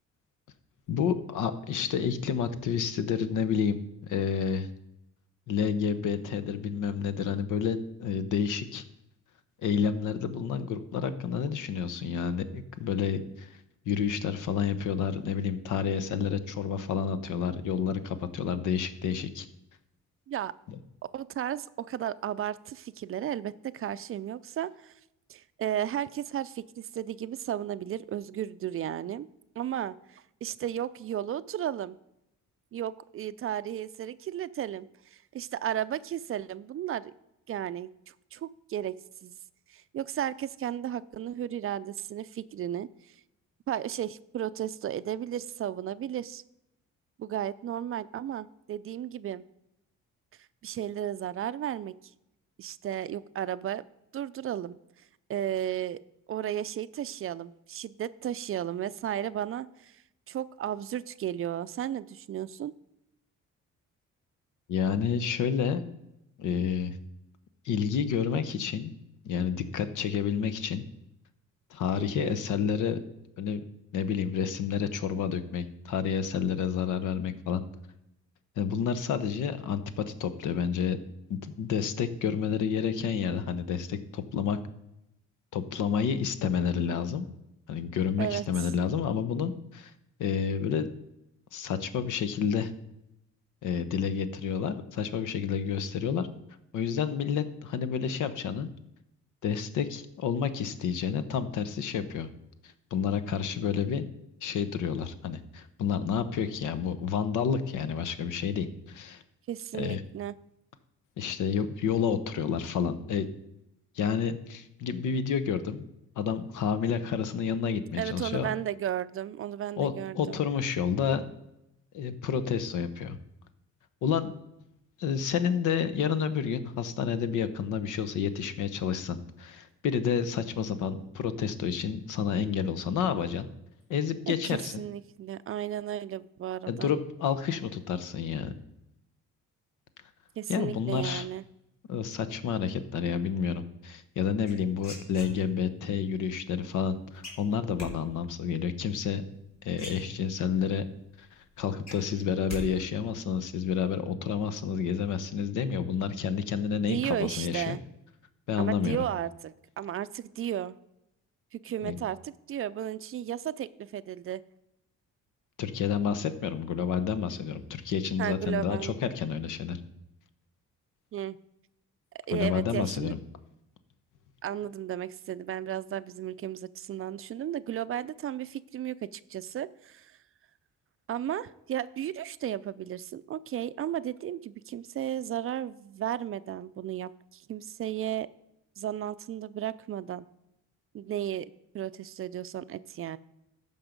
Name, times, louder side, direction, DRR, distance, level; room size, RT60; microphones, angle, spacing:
voice 1, 0.9-4.7 5.5-8.8 9.6-13.5 13.9-19.5 64.7-65.8 66.4-67.0 67.6-68.9 69.2-70.8 71.7-73.0 73.4-73.6 73.9-77.6 78.6-81.0 81.3-84.6 85.5-87.3 87.7-89.9 90.2-90.9 91.5-92.7 93.6-96.3 96.7-98.7 99.4-102.3 102.9-104.1 104.4-109.2 109.7-110.0 111.2-113.3 113.9-115.8 116.2-118.5 119.8-121.2 121.9-123.2 124.0-124.3 125.0-133.5 133.9-134.8 136.7-138.5 140.5-141.3 141.9-149.2 149.6-150.8 151.2-157.8 158.5-159.0 161.8-162.0 165.6-169.8 172.3-173.2, left 7 dB, 80° left, 12 dB, 0.9 m, -30 dB
voice 2, 21.1-24.9 25.3-29.3 29.6-32.0 32.7-37.1 37.5-38.9 39.2-39.4 39.7-43.1 43.7-46.4 47.2-49.4 50.6-51.9 52.6-53.8 54.1-54.8 55.3-56.0 56.3-60.0 60.3-62.7 72.0-72.4 88.2-88.4 109.5-110.3 118.0-120.4 134.3-136.9 140.4-141.4 156.7-157.8 158.6-160.8 161.5-164.4 168.2-169.0 171.1-171.4 172.3-173.1 174.4-180.1 181.1-188.3 188.8-190.3 190.9-193.2, right 11 dB, 45° right, 16 dB, 0.4 m, -34 dB
sound 1, 144.4-145.8 147.2-147.9 149.3-149.4 149.7-150.6 151.0-151.1 151.4-152.6 152.9-153.4, left 2 dB, 60° left, 3.6 m, -41 dB
14.0 x 5.4 x 5.1 m, 0.85 s
cardioid pair, 90°, 30 cm